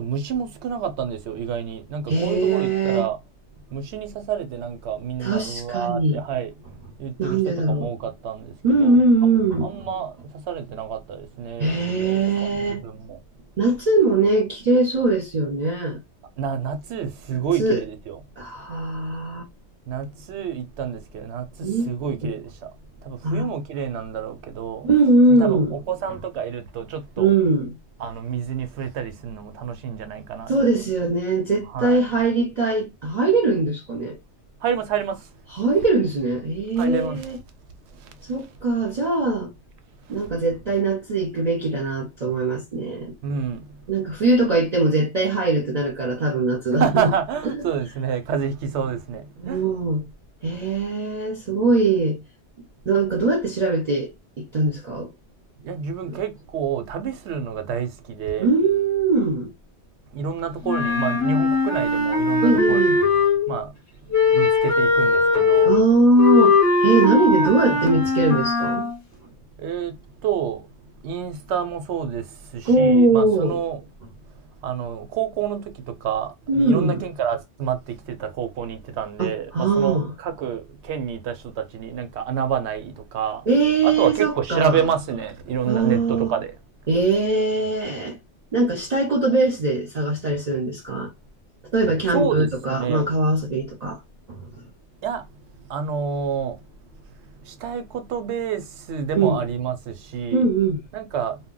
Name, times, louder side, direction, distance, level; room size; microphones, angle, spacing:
voice 1, 0.0-3.2 3.7-6.5 7.0-13.2 16.4-18.2 19.9-22.5 23.0-24.9 25.3-27.3 28.0-30.9 31.6-32.0 34.6-35.2 36.8-37.3 43.2-43.8 46.7-49.6 55.6-58.5 60.1-63.0 63.5-63.7 64.3-65.7 67.1-67.9 69.6-69.9 70.2-70.7 71.0-72.3 72.5-73.9 74.6-83.4 83.8-86.5 92.1-93.1 95.0-95.2 95.7-96.6 97.4-100.5 100.9-101.4, right 8 dB, 75° right, 0.9 m, -28 dB
voice 2, 2.1-3.1 5.2-6.2 7.2-7.9 8.6-9.7 11.6-12.8 13.6-16.0 17.6-17.8 18.4-19.4 21.6-21.9 22.2-22.3 23.2-23.5 24.8-25.7 27.2-27.7 30.5-34.2 35.6-37.4 38.3-39.5 40.1-43.1 43.9-47.1 47.5-47.6 49.4-50.0 50.4-52.2 52.9-54.1 54.4-55.1 56.1-56.2 58.4-59.5 62.4-63.0 65.7-68.9 72.7-73.6 76.5-77.0 79.2-80.1 83.5-84.8 85.7-86.3 86.9-88.2 88.5-91.1 91.7-94.0 94.3-94.4 99.1-99.4 100.3-100.8, right 3 dB, 45° right, 0.6 m, -21 dB
Wind instrument woodwind instrument, 60.6-63.6 64.1-69.0, left 4 dB, 20° left, 0.5 m, -20 dB
2.1 x 2.1 x 3.6 m
omnidirectional pair, 1.2 m